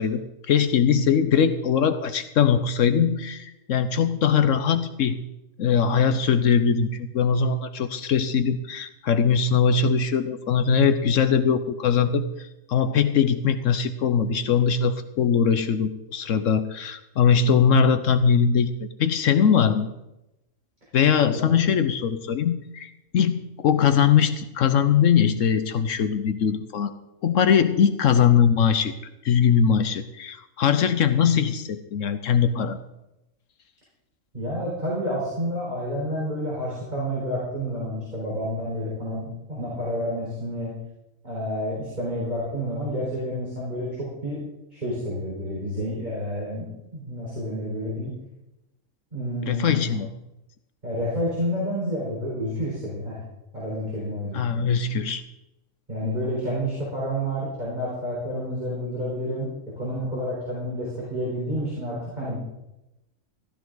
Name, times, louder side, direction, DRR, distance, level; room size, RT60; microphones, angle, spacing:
voice 1, 0.0-5.2 5.6-19.9 20.9-26.9 27.2-28.9 29.2-32.8 49.4-50.1 54.3-55.2, left 7 dB, 70° left, 10 dB, 1.1 m, -21 dB
voice 2, 34.3-40.7 41.2-44.4 44.7-46.6 46.9-48.1 49.1-49.9 50.8-53.2 53.5-54.4 55.9-59.5 59.8-62.4, equal, 30° right, -6 dB, 4.5 m, -29 dB
15.0 x 13.0 x 3.9 m, 0.92 s
omnidirectional pair, 1.4 m